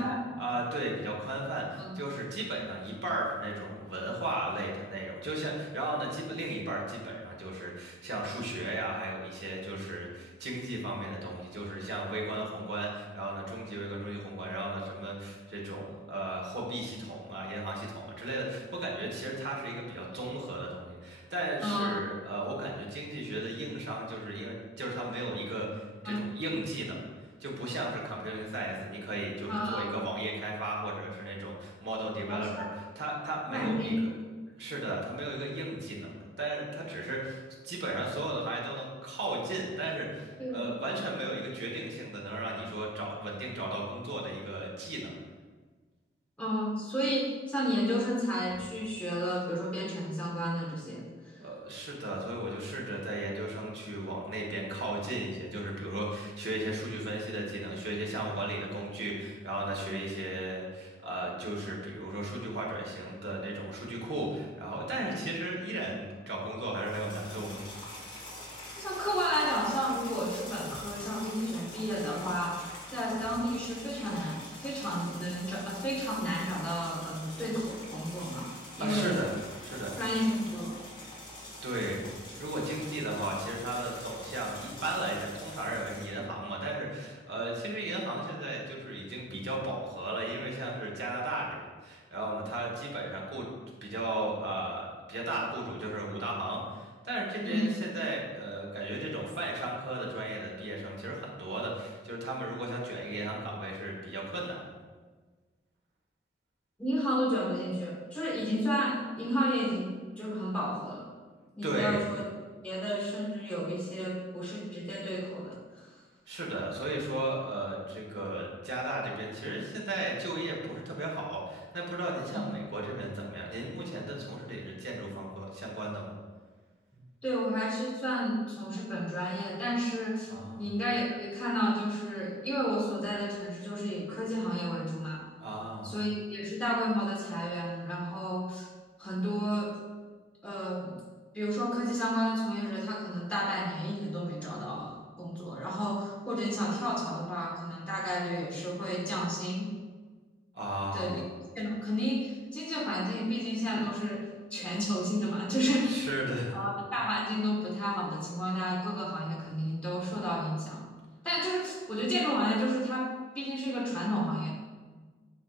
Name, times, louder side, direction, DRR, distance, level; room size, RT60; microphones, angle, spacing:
voice 1, 0.4-27.0 27.4-34.1 34.6-36.1 36.4-45.1 51.4-67.6 78.8-79.3 79.6-80.0 81.6-82.0 82.4-93.5 93.8-104.6 111.6-112.0 116.3-126.1 130.2-130.6 135.4-135.9 150.5-151.2 155.8-156.5, right 1 dB, 85° right, -2 dB, 1.4 m, -35 dB
voice 2, 21.6-22.0 26.0-26.3 29.5-29.9 32.3-32.7 33.5-34.2 40.4-40.7 46.4-51.5 68.7-78.5 78.8-79.2 80.0-80.8 97.4-97.7 106.8-111.1 111.6-112.3 112.6-116.0 122.3-122.5 127.2-130.3 130.6-135.2 135.8-138.7 139.0-139.8 140.4-141.0 141.3-149.7 150.9-151.2 151.5-156.1 156.5-160.9 161.2-164.5, equal, 10° left, -4 dB, 1.3 m, -32 dB
sound 1, 66.8-86.0, left 1 dB, 25° left, 1.3 m, -45 dB
9.1 x 4.7 x 2.4 m, 1.4 s
head